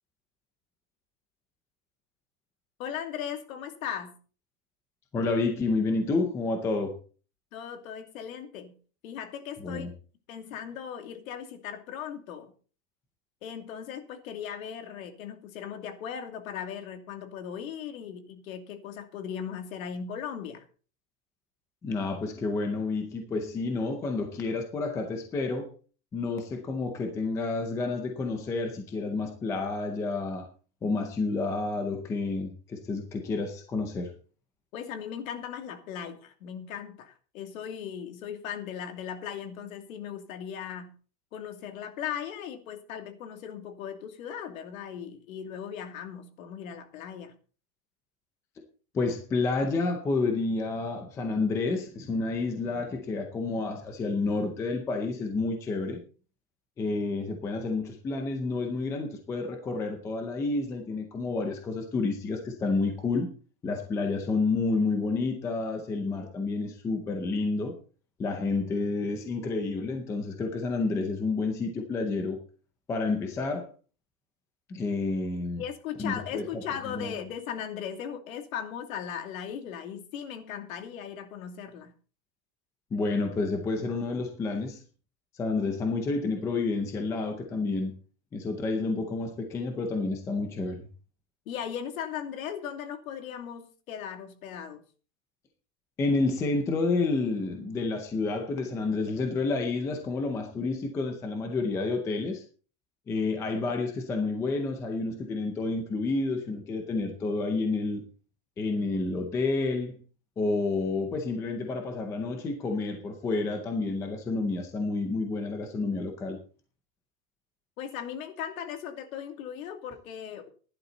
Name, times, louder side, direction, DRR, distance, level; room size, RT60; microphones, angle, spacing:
voice 1, 2.8-4.1 7.5-8.7 9.0-9.9 10.3-12.5 13.4-20.6 34.7-40.9 41.3-47.3 75.6-81.9 91.5-94.8 117.8-120.5, left 8 dB, 65° left, 6 dB, 2.8 m, -38 dB
voice 2, 5.1-6.9 9.6-9.9 21.8-25.7 26.1-30.5 30.8-34.1 48.9-56.0 56.8-63.3 63.6-67.7 68.2-72.4 72.9-73.7 74.7-75.6 76.0-76.6 76.9-77.2 82.9-84.8 85.3-87.9 88.3-90.9 96.0-102.4 103.1-108.0 108.6-110.0 110.4-116.4, left 3 dB, 5° left, 4 dB, 0.6 m, -29 dB
15.5 x 11.0 x 4.0 m, 0.39 s
supercardioid pair, 180°, 45 cm